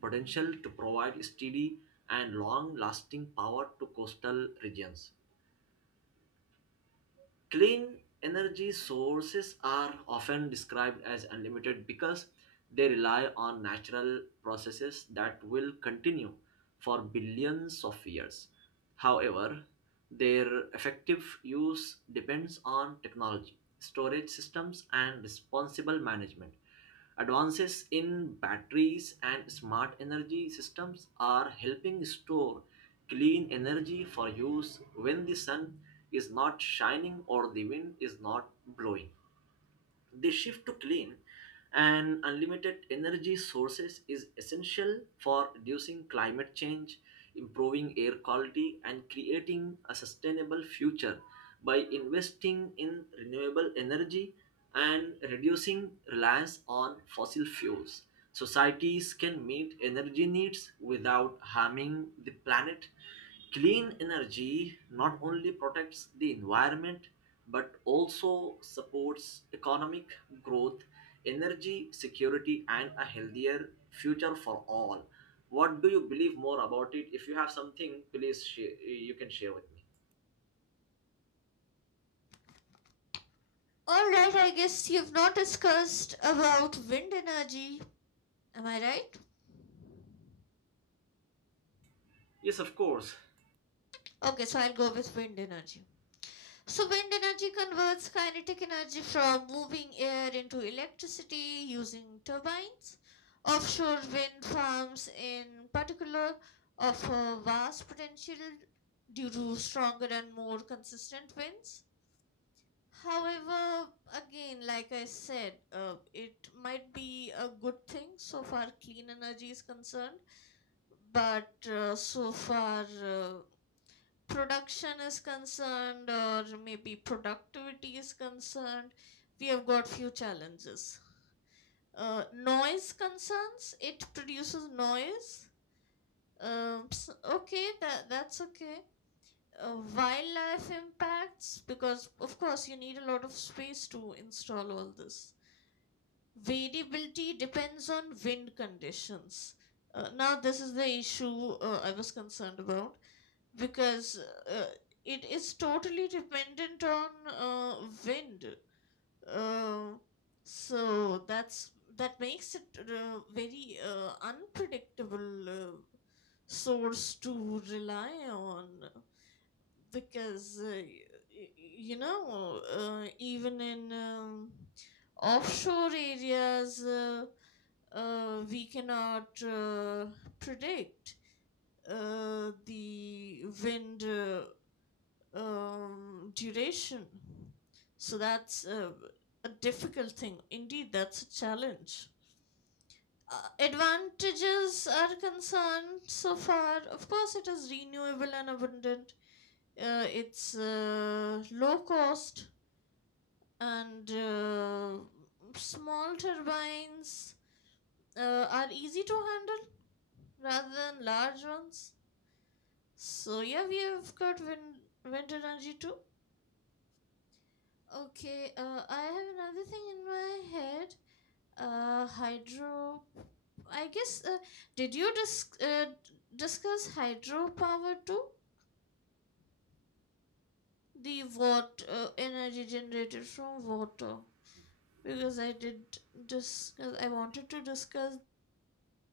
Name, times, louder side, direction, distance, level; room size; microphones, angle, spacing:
voice 1, 0.0-1.8 2.1-5.1 7.5-12.2 12.7-16.3 16.8-18.5 19.0-19.6 20.1-23.4 23.8-26.5 27.2-32.6 33.1-35.8 36.1-39.1 40.1-54.3 54.7-58.0 58.3-67.0 67.5-75.0 75.5-79.6 92.4-93.2, right 6 dB, 80° right, 0.4 m, -34 dB
voice 2, 83.9-87.8 88.5-89.2 89.5-90.1 94.2-95.8 96.2-102.9 103.4-106.5 106.8-108.6 109.1-111.8 112.9-120.4 121.1-123.4 124.3-129.1 129.4-131.0 131.9-135.5 136.4-138.8 139.5-145.3 146.4-149.5 149.9-152.9 153.5-154.8 155.1-158.5 159.3-160.0 160.5-165.8 166.5-168.9 169.9-171.0 171.3-174.9 175.2-177.3 177.9-180.9 181.8-184.5 185.3-187.5 188.0-189.0 189.4-192.1 193.3-199.0 199.8-202.5 203.6-207.3 208.2-209.6 210.4-211.9 213.0-216.0 217.9-220.9 221.6-223.2 223.7-225.9 226.3-228.3 230.9-234.2 235.0-235.8 236.1-238.2, left 6 dB, 50° left, 0.3 m, -35 dB
5.0 x 2.1 x 3.4 m
head